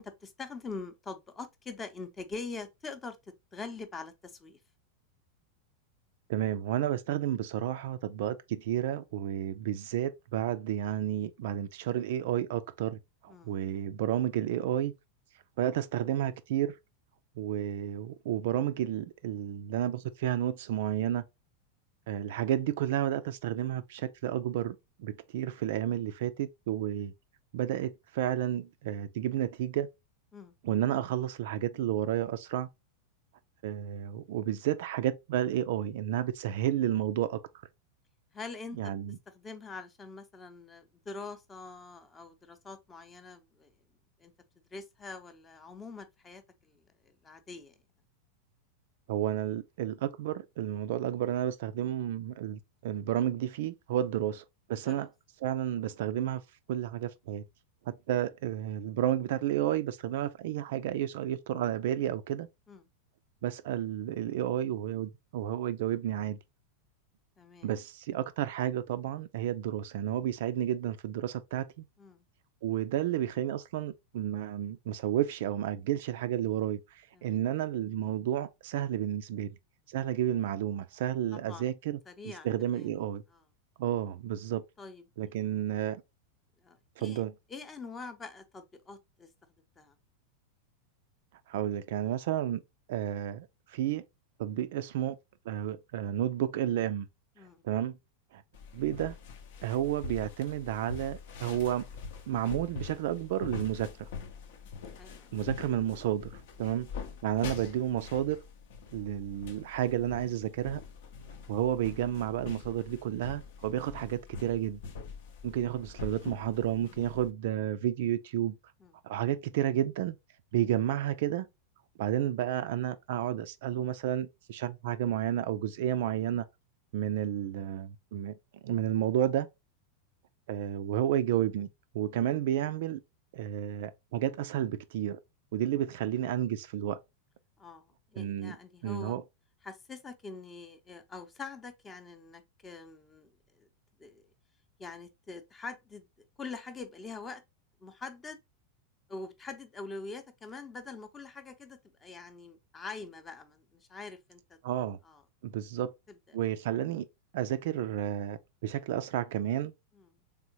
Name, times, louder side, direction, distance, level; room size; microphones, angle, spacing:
voice 1, 0.0-3.2 3.5-4.6 13.3-13.6 30.3-30.5 38.3-38.9 39.3-43.7 44.2-44.3 44.7-47.8 54.9-55.1 62.7-62.8 67.4-67.7 72.0-72.2 77.1-77.4 81.3-81.7 82.1-82.5 82.7-82.9 83.3-83.4 84.8-85.0 86.6-87.2 87.5-89.3 89.8-90.0 97.4-97.6 105.0-105.3 118.8-118.9 132.1-132.2 137.6-139.2 139.6-143.3 143.6-143.7 144.0-144.2 144.8-146.1 146.4-147.4 147.8-148.4 149.1-154.6 155.0-155.2 156.1-156.2 160.0-160.1, left 4 dB, 20° left, 0.7 m, -44 dB
voice 2, 6.3-14.9 15.6-16.8 17.4-21.2 22.1-27.1 27.5-29.9 30.6-32.7 33.6-37.4 38.8-39.2 49.1-55.1 55.4-56.4 56.7-57.4 57.9-62.5 63.4-66.4 67.6-71.9 72.6-79.6 79.9-82.0 82.2-83.2 83.8-84.6 85.2-86.0 87.0-87.3 91.5-92.6 92.9-94.0 94.4-95.2 95.5-97.1 97.6-98.0 98.3-98.4 98.7-99.2 99.6-101.9 102.3-103.9 105.3-106.9 107.2-108.4 108.9-110.8 111.5-114.8 115.4-118.6 119.0-120.2 120.5-121.5 122.0-126.4 126.9-128.4 128.6-129.5 130.5-131.7 131.9-133.0 133.3-135.2 135.5-137.0 138.2-138.6 138.8-139.2 154.6-155.0 155.4-155.9 156.3-157.0 157.3-159.7, right 11 dB, 55° right, 0.3 m, -31 dB
sound 1, 98.5-117.3, left 5 dB, 55° left, 0.7 m, -44 dB
3.5 x 3.5 x 2.8 m
figure-of-eight pair, 90°, 0 cm